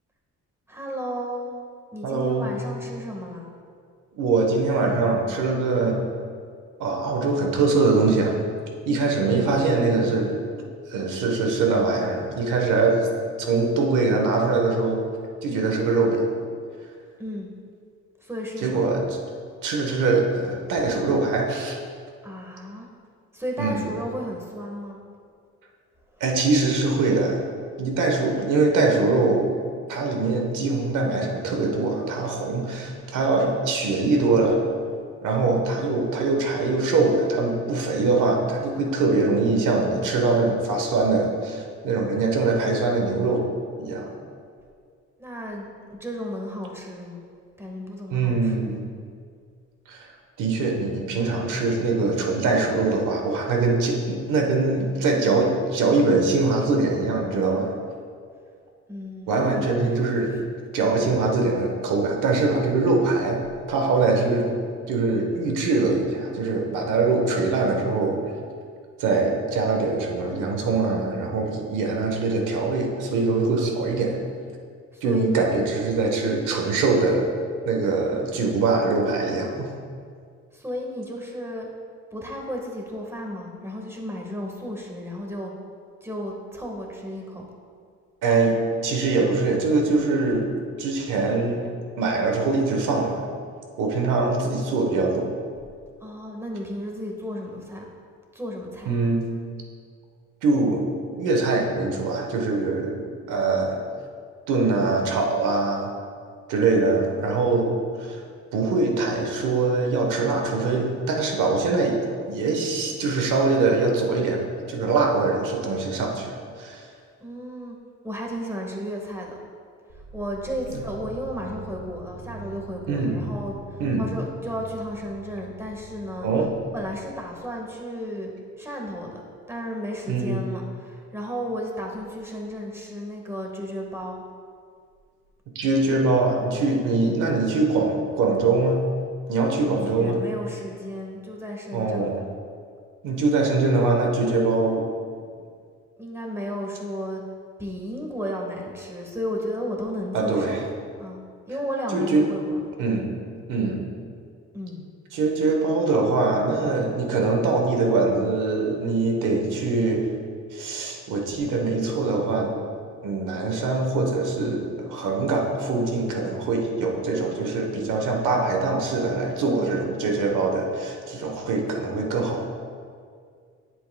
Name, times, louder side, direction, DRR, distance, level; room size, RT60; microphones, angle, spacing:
voice 1, 0.7-1.5 1.9-3.5 17.2-17.5 18.2-18.9 22.2-22.9 23.3-25.0 45.2-47.2 47.6-48.5 58.9-60.0 74.9-75.5 80.5-81.7 82.1-85.5 86.0-87.5 96.0-97.8 98.3-98.9 117.2-117.8 118.0-119.4 120.1-126.3 126.7-129.2 129.5-134.2 139.6-142.1 146.0-147.2 147.6-150.6 151.0-151.2 151.5-152.6 154.5-154.8 169.4-169.7, equal, 10° right, 0 dB, 1.6 m, -33 dB
voice 2, 2.0-2.5 4.2-6.0 6.8-8.4 8.9-10.4 10.9-13.1 13.4-15.0 15.4-16.3 18.6-19.0 19.6-21.8 23.6-23.8 26.2-27.4 27.8-29.5 29.9-34.6 35.2-43.5 43.8-44.1 48.1-48.8 49.9-50.1 50.4-57.7 59.3-60.3 60.7-64.5 64.9-68.2 69.0-74.2 75.0-77.3 77.6-79.7 88.2-90.5 90.8-91.7 92.0-93.2 93.8-95.3 98.9-99.2 100.4-100.8 101.2-103.8 104.5-105.9 106.5-108.2 108.5-116.8 122.9-123.2 123.8-124.1 126.2-126.5 130.1-130.4 135.5-138.8 139.3-140.2 141.7-142.2 143.0-144.9 150.1-150.6 151.9-152.3 152.8-153.1 153.5-153.8 155.1-160.1 160.5-162.5 163.0-172.5, right 3 dB, 90° right, 1 dB, 1.2 m, -23 dB
sound 1, 119.9-127.7, right 1 dB, 70° left, 1.5 m, -43 dB
9.9 x 7.8 x 2.3 m, 2.1 s
cardioid pair, 90°, 30 cm